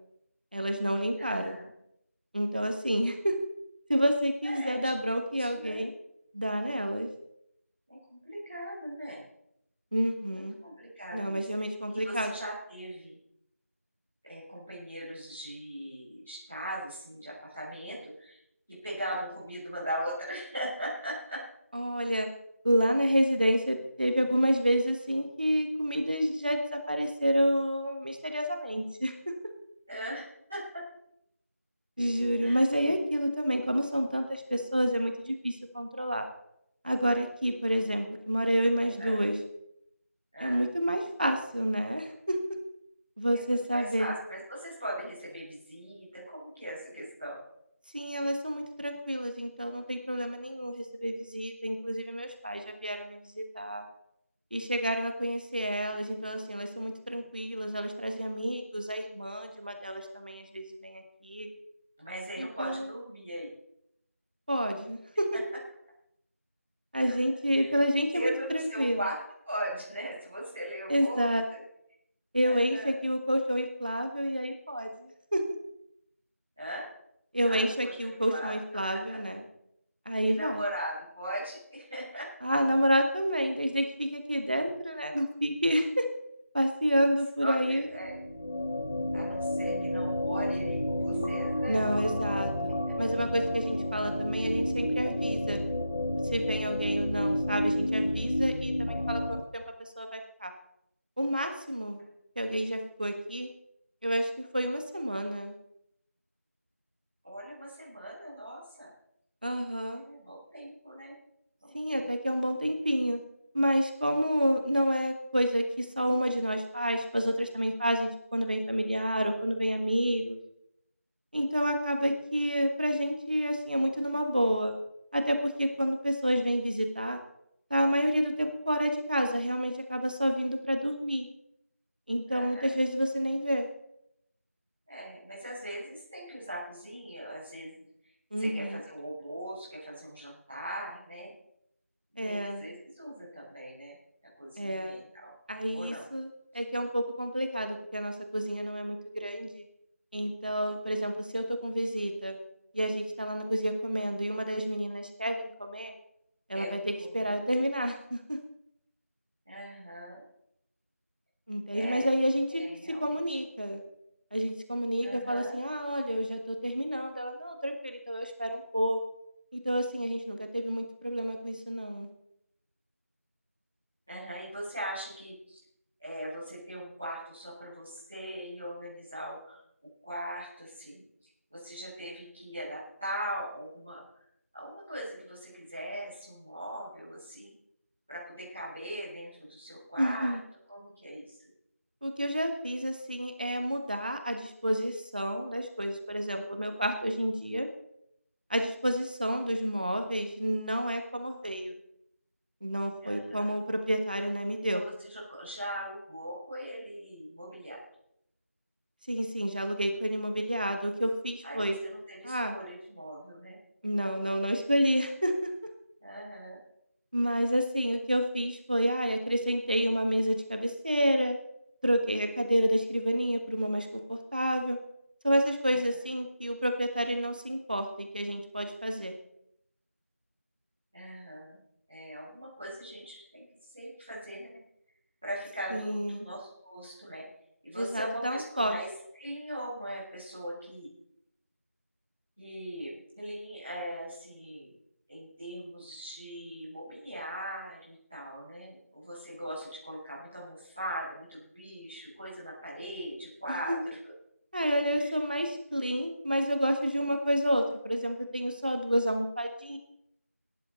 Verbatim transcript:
Elas não limparam. Então, assim, se você quiser É, dar bronca em realmente, né, alguém, dá nelas. é complicado, né, muito Uhum. complicado Não, mas isso. realmente E você complicado. já teve, eh, companheiros de de casa, assim, de apartamento, que pegavam comida uma da outra? Olha, lá na residência teve algumas vezes, assim, que comidas já desapareceram misteriosamente. Hã? Juro, mas aí é aquilo também, como são tantas pessoas, é muito difícil controlar. Agora aqui, por exemplo, que mora eu e mais Hã, duas, é hã. muito mais fácil, né, É você muito mais fácil, saber. mas vocês podem receber visita, como que é essa questão? Sim, elas são muito tranquilas, então não tem problema nenhum receber visita, inclusive meus pais já vieram me visitar e chegaram a conhecer elas, então, assim, elas são muito tranquilas, elas trazem amigos, a irmã de uma delas também às vezes vem aqui, Mas aí não pode então dormir aí, pode. A gente pela gente é muito dentro do seu tranquilo. quarto pode, né, se você levou. Exato. Eu encho Aham. aqui o colchão inflável e aí pode. Hã? Eu Ah, no encho aqui colchão o colchão inflável. inflável, né, E aí vai. namorado, pode? Ah, namorado também, desde que fique aqui dentro, né, não fique passeando por Só que aí. é, a não ser que não more aí com vocês, né. Não, exato. Mas uma coisa que a gente fala também, a gente sempre avisa se vem alguém ou não, sabe, a gente avisa e também fala quanto tempo a pessoa vai ficar. O máximo que alguém já ficou aqui, eu acho que foi uma semana. Olha, uma semana, nossa, Aham. é bom tempo, né, bom Sim, até que é tempo. um bom tempinho. Mas como não é coisa que só uma de nós faz, tipo, as outras também fazem, tipo, quando vem familiar ou quando vem amigos, então acaba que pra gente, assim, é muito numa boa. Até porque quando pessoas vêm visitar, tá a maioria do tempo fora de casa, realmente acaba só vindo pra dormir. Então muitas Aham. vezes você nem vê. É, mas às vezes tem que usar a cozinha, às vezes você quer Uhum. fazer um almoço, quer fazer um jantar, né, e aí às É, vezes usa também, né, a cozinha é. e tal, ou Aí não? isso é que é um pouco complicado, porque a nossa cozinha não é muito grande. Então, por exemplo, se eu tô com visita e a gente tá lá na cozinha comendo e uma das meninas quer vir comer, ela Quer vai ter vir que esperar comer? eu terminar. Aham. Entende? Mas É, aí a gente é se realmente. comunica. A gente se comunica, fala Aham. assim: "Ah, olha, eu já tô terminando". Ela: "Não, tranquilo, então eu espero um pouco". Então, assim, a gente nunca teve muito problema com isso não. Aham. E você acha que, eh, você ter um quarto só para você e organizar o o quarto, assim, você já teve que adaptar alguma alguma coisa que você quisesse, um móvel, assim, para poder caber dentro do seu quarto? Como que é isso? O que eu já fiz, assim, é mudar a disposição das coisas. Por exemplo, o meu quarto hoje em dia, a disposição dos móveis não é como veio, não foi como Aham. o proprietário, né, me Então deu. você jogou já alugou com ele mobiliado. Sim, sim, já aluguei com ele imobiliado. O que eu fiz Aí foi: você não teve "Ah, escolha de móvel, né? não, não, não escolhi". Aham. Mas, assim, o que eu fiz foi: ai, acrescentei uma mesa de cabeceira, troquei a cadeira da escrivaninha por uma mais confortável. São essas coisas, Aham. assim, que o proprietário ele não se importa e que a gente pode fazer. Aham. É, alguma coisa a gente tem que sempre fazer, né, para ficar do do Sim, nosso gosto, né. E você é exato, uma dá um pessoa toque. mais clean ou uma pessoa que que clean, eh, assim, em termos de mobiliário e tal, né? Ou você gosta de colocar muita almofada, muito bicho, coisa na parede, quadro? Ai, olha, eu sou mais clean, mas eu gosto de uma coisa ou outra. Por exemplo, eu tenho só duas almofadinhas,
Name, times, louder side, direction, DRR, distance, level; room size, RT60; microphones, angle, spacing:
voice 1, 0.5-1.6 2.3-3.3 3.9-5.9 6.3-7.1 9.9-10.5 11.1-12.4 21.7-22.3 22.6-29.1 32.0-36.3 36.8-39.4 40.4-42.4 43.2-44.1 47.9-53.8 54.5-61.5 62.4-62.8 64.5-65.3 66.9-69.0 70.9-71.4 72.3-75.4 77.3-79.4 80.0-80.6 82.4-86.0 86.5-87.8 91.7-92.5 93.0-95.6 96.3-100.5 101.2-102.0 102.4-103.5 104.0-105.5 109.4-110.0 111.7-113.2 113.5-120.4 121.3-124.7 125.1-127.2 127.7-131.2 132.1-133.7 138.3-138.8 142.2-142.7 144.6-145.0 145.5-146.3 146.5-149.6 150.1-152.4 152.7-155.9 156.5-158.4 161.5-162.6 163.0-163.8 164.3-169.0 169.5-172.1 190.0-190.4 192.0-197.7 198.5-201.7 202.6-204.8 209.1-211.7 212.2-212.6 213.8-215.3 217.1-221.4 221.8-224.8 225.2-229.1 235.7-236.3 237.7-238.7 253.5-253.8 254.5-259.8, equal, 35° right, 5 dB, 1.5 m, -29 dB
voice 2, 1.2-1.7 4.4-5.9 7.9-9.2 10.3-11.5 11.9-13.2 14.2-18.4 18.7-21.4 29.9-30.8 32.4-32.6 39.0-39.2 40.3-40.6 43.3-47.4 62.0-63.5 67.0-67.1 67.6-67.7 68.1-71.6 72.4-72.9 76.6-76.8 77.4-78.5 78.9-79.2 80.2-82.3 87.4-88.2 89.1-92.2 102.0-102.1 107.2-108.9 110.0-111.2 111.6-112.1 132.3-132.8 134.9-137.9 138.4-141.3 142.1-143.9 144.4-145.3 145.7-146.0 156.5-157.4 159.4-160.2 161.7-162.1 162.5-163.4 165.0-165.6 174.1-175.6 176.0-179.6 180.0-181.0 181.5-184.0 184.5-187.5 188.1-190.4 190.7-191.3 203.0-203.5 204.7-207.8 211.4-213.6 216.0-216.6 225.6-225.8 230.9-231.6 231.9-233.4 233.7-234.5 235.2-237.2 237.6-238.9 239.2-240.9 242.4-242.9 243.1-244.7 245.1-254.0 255.0-255.1, equal, 5° right, -17 dB, 1.1 m, -40 dB
sound 1, 87.8-99.4, left 1 dB, 50° left, 1.7 m, -30 dB
19.0 x 10.5 x 4.0 m, 0.77 s
figure-of-eight pair, 175°, 8 cm